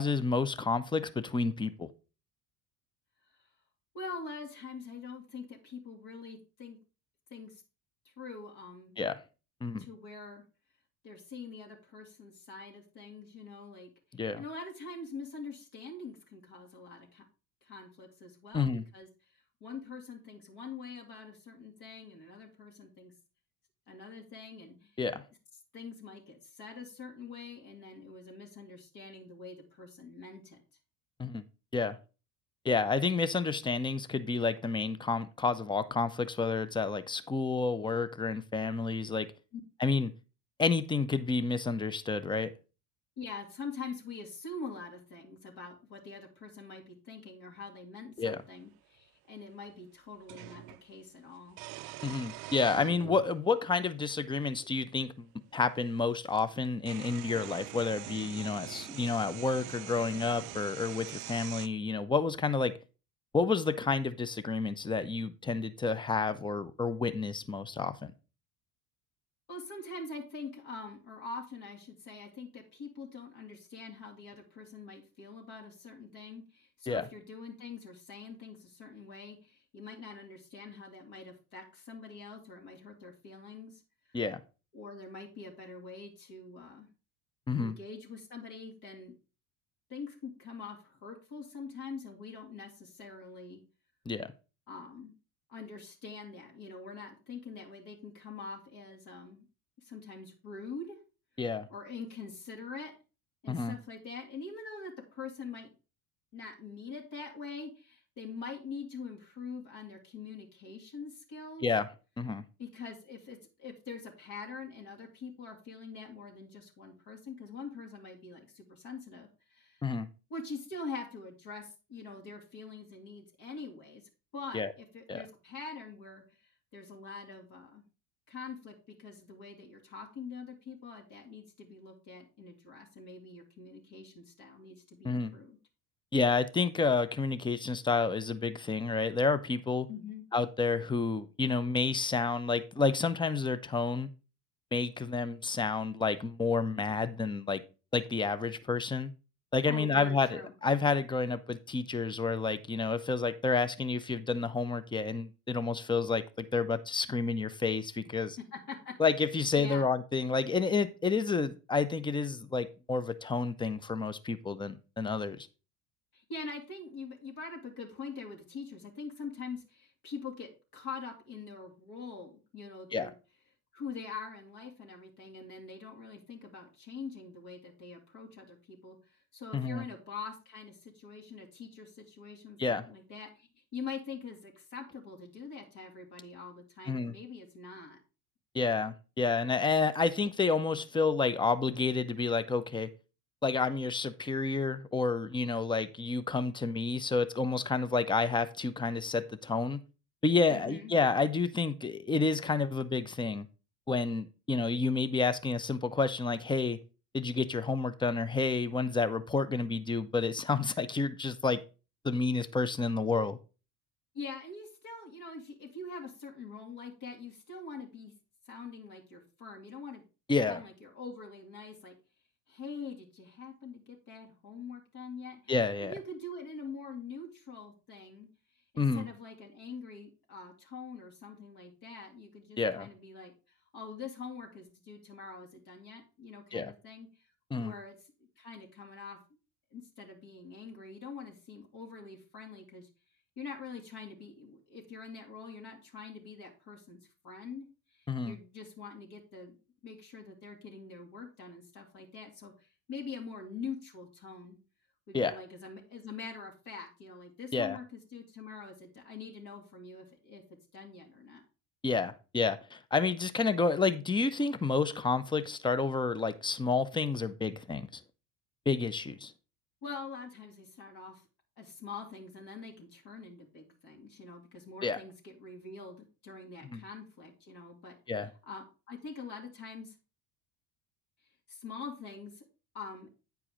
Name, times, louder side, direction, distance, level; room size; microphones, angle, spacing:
voice 1, 0.0-1.9 9.0-9.2 9.6-9.9 14.1-14.4 18.5-18.8 25.0-25.2 31.2-31.4 31.7-32.0 32.6-39.3 39.8-40.1 40.6-42.5 48.2-48.4 52.0-55.3 55.5-62.7 63.3-68.1 76.9-77.0 84.1-84.4 87.5-87.8 94.1-94.3 101.4-101.7 103.5-103.7 111.6-111.9 112.2-112.4 119.8-120.1 124.5-124.7 125.1-125.2 135.0-135.3 136.1-139.9 140.3-144.1 144.7-147.6 147.9-149.1 149.5-158.4 159.0-165.5 172.9-173.1 179.5-179.8 182.6-182.9 186.9-187.1 188.5-192.9 193.4-199.8 200.2-203.5 203.9-206.8 207.1-211.6 212.0-213.4 220.3-220.6 225.5-225.9 228.8-229.1 232.6-232.9 236.5-236.7 237.5-237.7 248.1-248.4 255.1-255.4 257.5-257.8 261.8-268.0 268.7-269.3 274.8-275.0 276.7-276.8 278.1-278.3, left 4 dB, 10° left, 0.7 m, -30 dB
voice 2, 3.9-6.8 7.3-7.6 8.0-9.0 9.8-10.4 11.0-13.9 14.2-17.2 17.6-23.1 23.9-25.0 25.7-30.6 39.5-39.6 43.2-51.6 69.5-83.8 84.1-84.2 84.7-86.9 87.6-89.1 89.9-93.6 94.7-95.1 95.5-99.5 99.8-101.0 101.7-102.9 103.4-105.7 106.3-111.7 112.6-119.8 120.3-124.0 124.3-127.8 128.3-135.6 139.9-140.2 149.7-150.5 158.5-159.0 159.6-159.9 166.1-173.1 173.7-188.0 200.5-200.9 214.1-218.1 218.4-220.0 220.5-221.9 222.5-225.5 225.8-228.3 228.5-237.3 237.5-237.9 238.4-239.2 239.7-242.9 243.4-247.0 247.2-249.5 249.8-254.6 255.1-260.4 260.7-261.4 269.8-271.3 271.6-279.9 281.5-282.4 282.7-283.1, left 4 dB, 55° left, 2.6 m, -44 dB
sound 1, 48.6-48.7 50.3-50.8 51.5-53.4 54.3-54.4 55.9-56.0 56.3-61.7, right 16 dB, 50° right, 0.6 m, -44 dB
9.1 x 4.8 x 5.0 m
hypercardioid pair, 75°, 48 cm